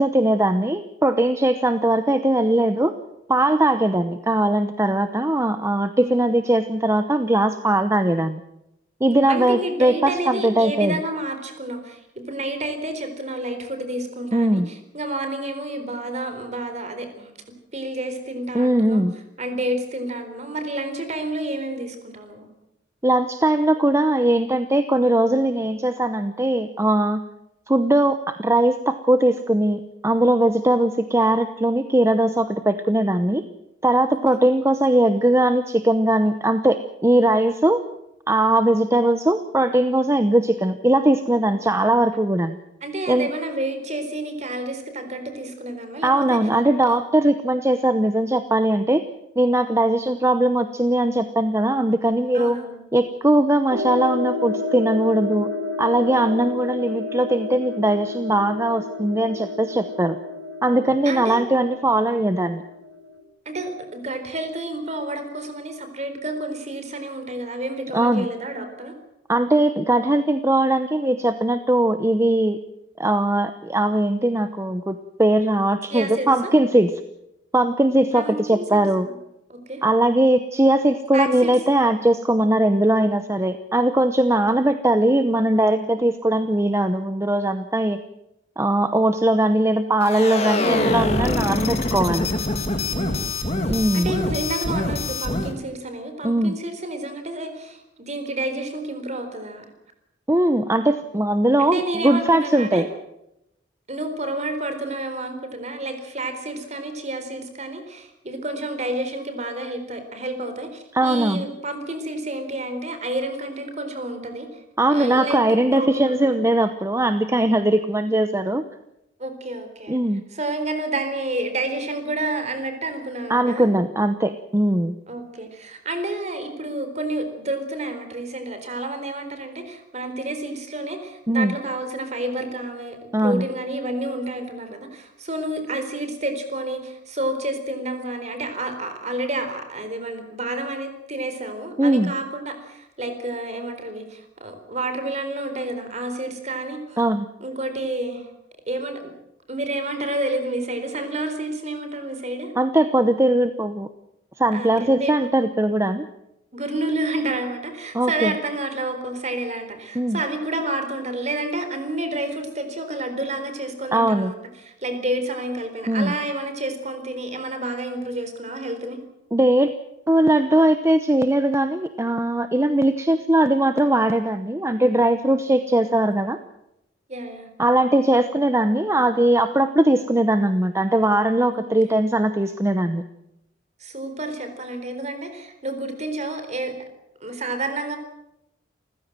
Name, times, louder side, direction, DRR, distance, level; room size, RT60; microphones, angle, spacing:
voice 1, 0.0-2.9 3.3-8.4 9.0-11.0 14.3-14.7 18.5-19.1 23.0-27.2 27.7-33.4 33.8-37.8 38.3-42.6 43.1-43.3 46.0-49.0 49.4-52.6 52.9-55.5 55.8-60.2 60.6-62.6 67.9-68.3 69.3-72.6 73.0-76.9 77.5-79.1 79.8-88.0 88.6-92.3 93.7-94.1 96.2-96.6 100.3-102.8 110.9-111.5 114.8-118.6 119.9-120.2 123.3-124.9 131.3-131.5 133.1-133.5 141.8-142.1 147.0-147.3 152.6-153.9 154.4-156.1 157.9-158.3 159.9-160.2 163.9-164.3 165.9-166.1 169.3-169.7 170.1-176.4 177.6-183.0, right 1 dB, 15° right, 9 dB, 0.9 m, -20 dB
voice 2, 9.3-17.3 17.7-19.0 19.4-22.5 34.3-34.4 41.6-41.8 42.8-46.4 46.9-47.0 52.3-52.8 61.0-61.5 63.5-68.9 75.9-76.5 78.1-79.1 79.5-79.8 81.1-81.5 92.9-93.3 93.7-99.6 101.6-102.9 103.9-114.6 114.9-115.4 115.7-116.5 119.2-120.0 120.3-123.7 125.1-147.0 147.4-148.3 148.7-149.1 149.5-152.5 154.5-155.3 156.5-169.0 177.1-177.5 179.5-179.8 181.5-182.0 183.8-186.7 187.2-188.0, right 2 dB, 40° right, 8 dB, 4.1 m, -29 dB
sound 1, 53.7-63.2, left 2 dB, 70° right, 3.9 m, -30 dB
sound 2, 90.0-95.5, left 2 dB, 35° left, 2.7 m, -24 dB
28.5 x 15.5 x 7.5 m, 0.85 s
head